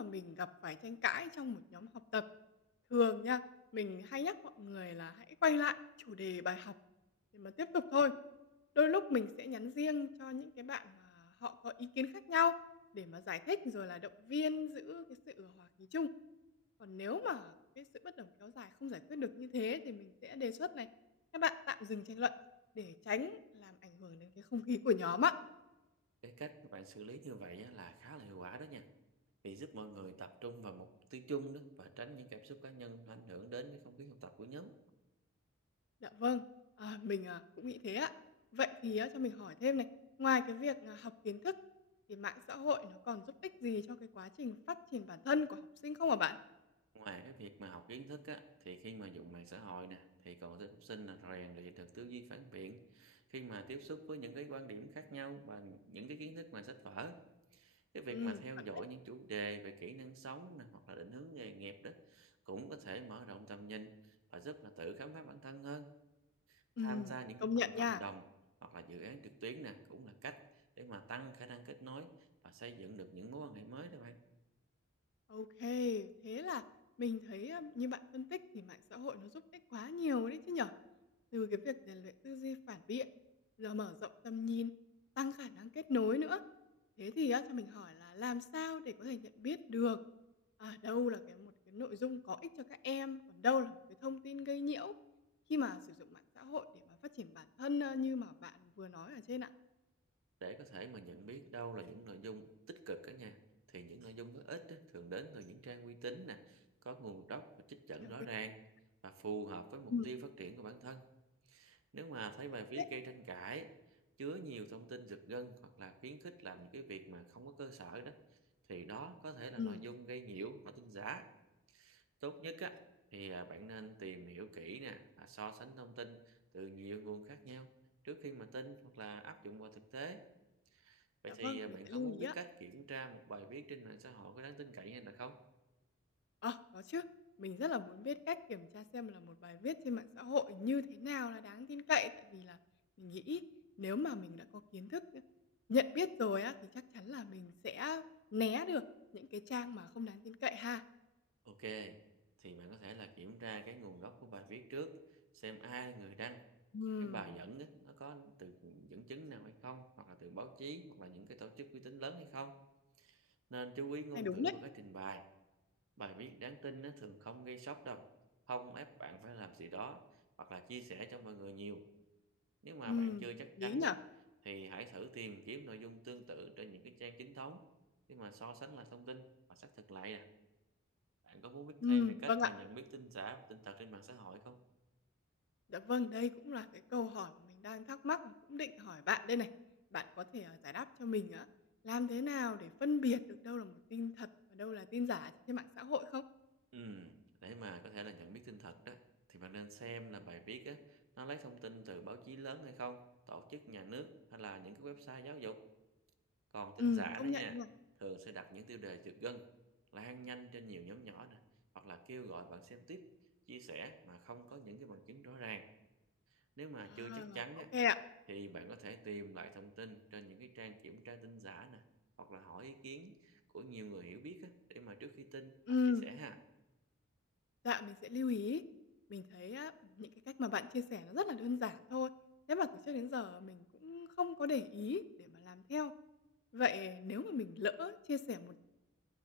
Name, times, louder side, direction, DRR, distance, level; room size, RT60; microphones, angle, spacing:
voice 1, 0.0-2.2 2.9-3.4 3.7-5.7 6.1-6.7 7.3-8.1 8.8-12.5 12.9-16.1 16.8-20.9 21.3-22.3 22.8-25.3 36.0-36.4 36.8-38.1 38.5-39.9 40.2-41.5 42.1-43.2 43.6-46.4 58.1-58.4 66.8-67.1 67.4-68.0 75.3-76.6 77.0-79.3 79.7-80.7 81.3-83.1 83.6-84.7 85.2-86.4 87.0-90.0 90.6-92.4 92.8-94.9 95.5-95.8 96.1-98.5 98.8-99.5 109.9-110.1 112.8-112.9 119.6-119.8 131.4-132.3 136.4-137.0 137.4-142.6 143.0-143.4 143.8-144.5 144.7-145.2 145.7-146.5 146.9-148.0 148.3-148.8 149.1-150.8 156.7-157.2 164.2-164.5 172.9-173.3 173.6-173.9 181.8-182.5 185.7-189.5 189.9-191.5 191.8-196.2 206.8-207.7 216.9-217.4 217.7-218.0 225.7-226.1 227.6-228.6 229.1-229.7 230.0-230.1 230.4-232.1 232.5-235.9 236.5-238.6, left 6 dB, 55° left, 16 dB, 0.4 m, -38 dB
voice 2, 26.2-28.8 29.4-34.8 46.9-57.2 57.5-63.9 64.3-65.9 66.5-68.2 68.6-70.4 70.8-72.1 72.4-74.2 100.4-103.4 103.7-108.6 109.0-111.0 111.5-113.7 114.2-118.2 118.7-121.3 121.7-122.8 123.1-127.7 128.0-130.2 130.8-135.4 151.4-152.0 152.4-155.0 155.3-156.4 157.0-162.5 163.0-163.2 163.5-165.3 166.0-168.1 168.5-170.0 170.4-171.8 172.6-174.0 174.4-177.6 178.1-180.2 181.2-184.6 196.7-197.1 197.4-199.0 199.3-205.6 206.5-207.6 208.0-209.4 209.9-211.4 211.7-213.0 213.5-215.6 216.6-217.7 218.3-221.8 222.2-225.6 226.0-226.4, right 4 dB, 85° right, 12 dB, 0.8 m, -47 dB
9.0 x 8.3 x 5.2 m, 0.98 s
head